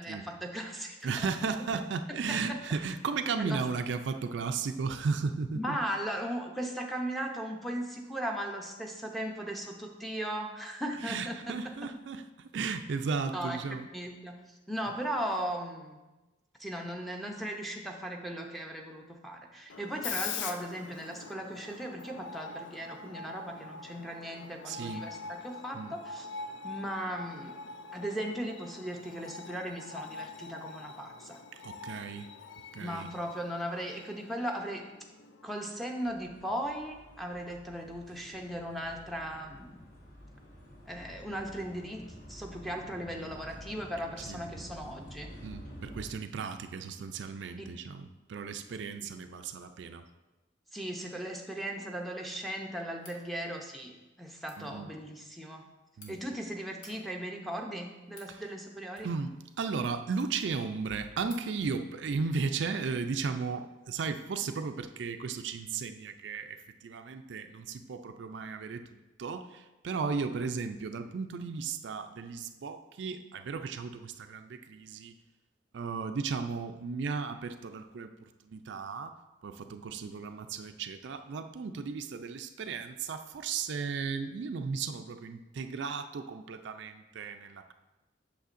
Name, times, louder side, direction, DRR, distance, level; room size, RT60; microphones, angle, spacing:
voice 1, 0.0-1.3 2.1-2.4 3.4-3.6 5.5-11.4 13.3-13.6 13.9-16.0 16.6-26.3 26.6-27.6 27.9-31.4 32.8-34.9 35.4-39.9 40.9-45.3 47.6-47.7 49.0-49.1 50.7-55.6 56.1-59.1, right 1 dB, ahead, 0 dB, 0.6 m, -37 dB
voice 2, 1.0-5.8 11.0-13.9 24.7-25.1 25.7-25.9 31.5-32.3 32.7-33.1 44.3-44.4 45.4-50.1 54.6-54.9 56.0-56.2 58.3-58.4 59.0-75.1 75.7-79.2 79.4-87.7, right 5 dB, 70° right, 8 dB, 0.4 m, -35 dB
Screech, 19.7-36.3, left 5 dB, 70° left, 0.4 m, -44 dB
sound 1, 36.0-46.0, equal, 45° left, 1.2 m, -50 dB
sound 2, 53.0-53.2 54.3-54.6 55.6-56.1 56.7-56.9 57.7-58.3 58.9-59.3 59.6-60.5 60.9-61.0 61.2-61.5, left 3 dB, 90° left, 1.4 m, -54 dB
8.1 x 6.5 x 2.5 m, 1.1 s
head